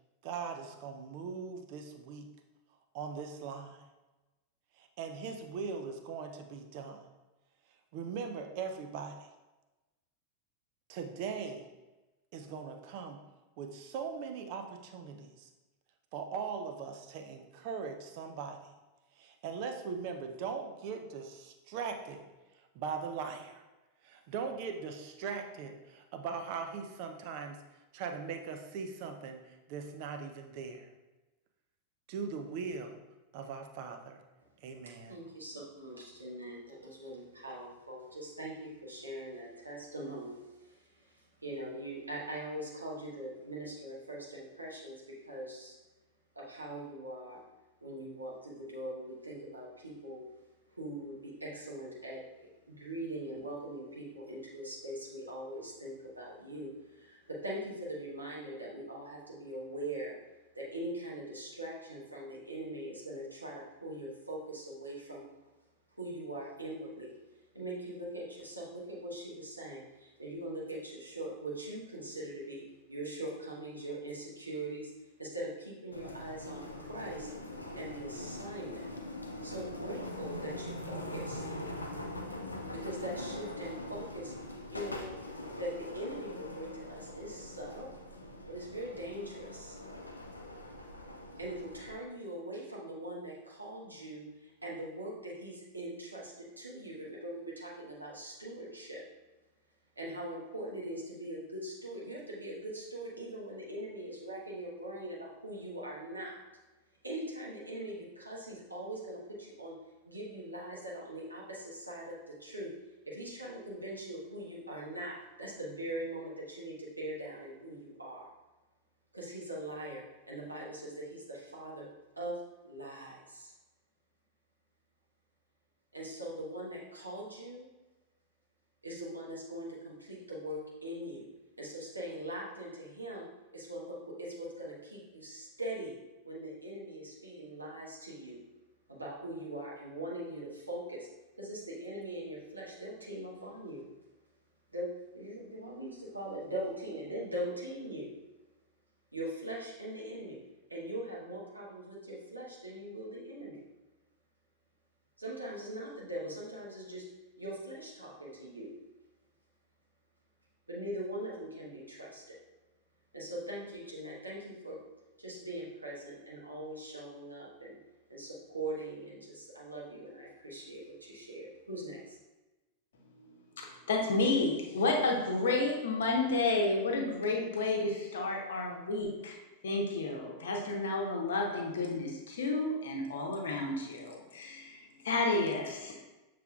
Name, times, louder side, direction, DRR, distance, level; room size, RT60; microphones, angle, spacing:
voice 1, 0.2-2.3 2.9-3.9 4.8-7.1 7.9-9.3 10.9-11.7 12.3-13.2 13.6-15.5 16.1-18.7 19.2-22.2 22.7-23.6 24.0-27.6 27.9-30.9 32.1-33.0 33.3-34.2 34.6-35.2, right 5 dB, 45° right, 6 dB, 0.5 m, -40 dB
voice 2, 35.1-45.8 46.3-47.4 47.8-50.3 50.8-52.2 52.7-60.2 60.5-65.2 66.0-67.1 67.5-72.6 72.9-74.9 75.2-77.3 77.8-78.9 79.4-81.4 82.7-84.3 84.7-85.1 85.6-87.9 88.5-89.8 91.4-99.0 100.0-106.4 107.0-109.7 110.0-112.7 113.1-118.3 119.1-121.9 122.2-123.5 125.9-127.7 128.8-131.3 131.6-133.3 133.5-135.9 136.2-138.4 138.9-141.1 141.4-143.9 144.7-144.9 145.1-148.1 149.1-150.4 150.7-153.6 155.2-157.0 157.4-158.7 160.7-162.4 163.1-164.8 165.2-167.8 168.1-172.2, right 1 dB, 85° right, -4 dB, 1.0 m, -42 dB
sound 1, 75.9-92.0, left 1 dB, 80° left, 0.5 m, -42 dB
voice 3, 173.6-179.4 179.6-186.0, left 3 dB, 65° left, 1 dB, 0.8 m, -31 dB
6.8 x 3.3 x 2.3 m, 1.1 s
figure-of-eight pair, 90°, 0 cm